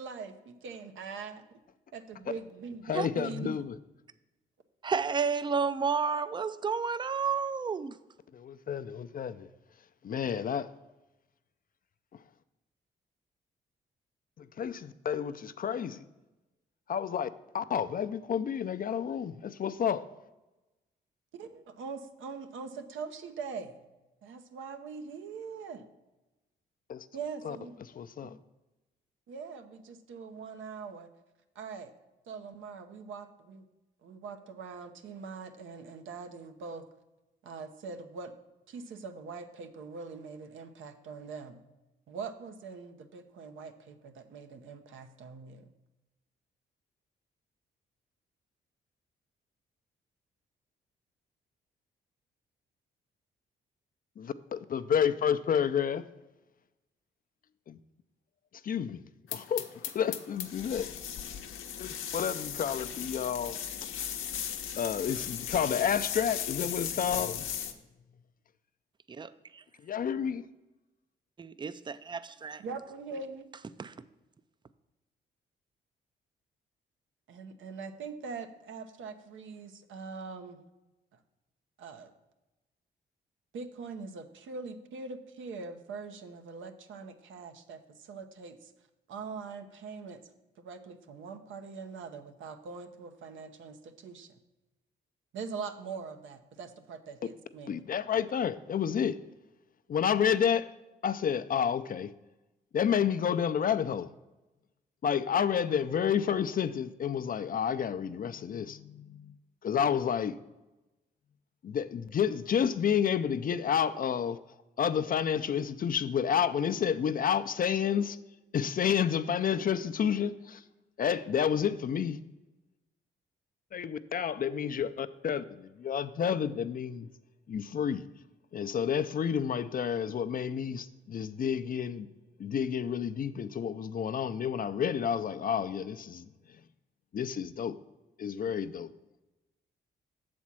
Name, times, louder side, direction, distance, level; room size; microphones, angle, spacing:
voice 1, 0.0-1.4 1.9-3.5 21.4-23.7 24.2-25.8 27.1-27.8 28.2-28.3 29.3-31.1 31.6-31.9 32.3-33.7 34.0-36.8 37.4-38.3 38.7-41.6 42.1-45.7 72.6-73.5 77.3-80.6 81.1-81.2 81.8-82.1 83.5-88.7 89.1-90.2 90.6-94.4 95.3-97.8, right 5 dB, 70° right, 0.8 m, -42 dB
voice 2, 2.9-3.7 8.3-9.5 10.1-10.7 14.4-16.0 16.9-17.3 17.5-20.0 26.9-27.1 27.4-27.6 28.0-28.4 54.2-56.1 57.7-57.8 58.6-59.0 59.3-60.9 61.8-63.9 64.7-67.5 69.8-70.4 97.7-99.2 99.9-100.7 101.0-102.1 102.7-104.1 105.0-109.3 109.6-110.4 111.6-114.4 114.8-118.2 118.5-120.6 121.0-122.2 123.7-127.1 127.5-128.0 128.5-132.1 132.4-136.3 137.1-137.8 138.2-138.9, left 8 dB, 45° left, 0.4 m, -30 dB
voice 3, 4.8-8.0 69.1-69.6 71.4-72.6 73.8-73.9, right 5 dB, 20° right, 0.4 m, -31 dB
sound 1, 59.3-67.7, left 9 dB, 75° left, 0.7 m, -37 dB
7.1 x 4.3 x 6.0 m
supercardioid pair, 55°, 21 cm